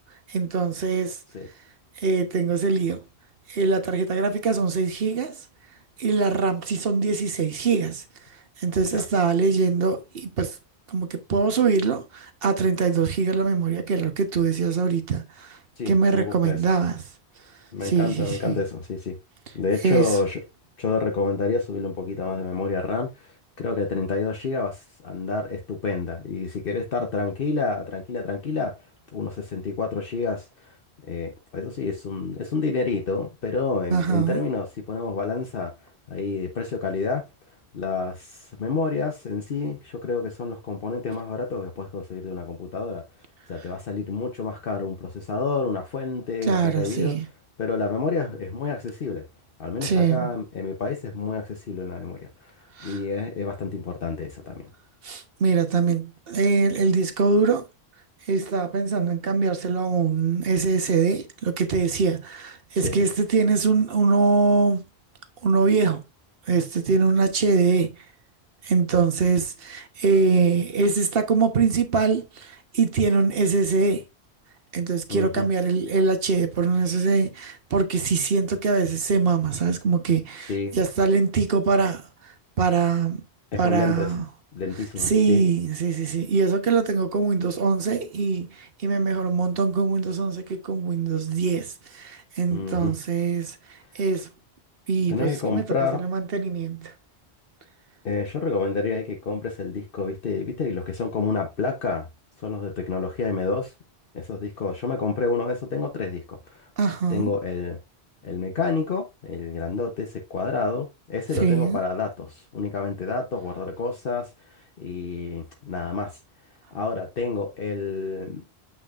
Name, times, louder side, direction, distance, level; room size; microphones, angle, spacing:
voice 1, 0.3-1.2 2.0-3.0 3.5-5.4 6.0-8.0 8.6-10.6 10.9-15.6 15.9-17.0 17.8-18.6 19.8-20.1 33.9-34.4 46.4-47.3 49.8-50.3 52.8-53.0 55.0-57.7 58.3-64.8 65.4-66.0 66.5-67.9 68.6-74.0 74.7-82.0 82.6-83.2 83.6-84.2 85.0-93.5 94.0-94.3 94.9-95.6 95.9-96.9 106.8-107.3 111.3-111.8, right 4 dB, 65° right, 1.3 m, -23 dB
voice 2, 15.8-16.6 17.7-19.2 19.5-20.4 20.8-28.8 29.1-30.8 31.1-35.7 36.1-37.2 37.7-43.0 43.5-47.2 47.6-49.2 49.6-54.7 62.8-63.0 75.1-75.5 80.5-80.8 83.5-84.2 84.5-85.4 92.5-92.9 95.1-96.0 98.0-102.1 102.4-103.7 104.1-106.7 107.1-107.8 108.2-116.2 116.7-118.4, left 4 dB, 60° left, 1.1 m, -29 dB
8.2 x 5.9 x 2.5 m
omnidirectional pair, 1.1 m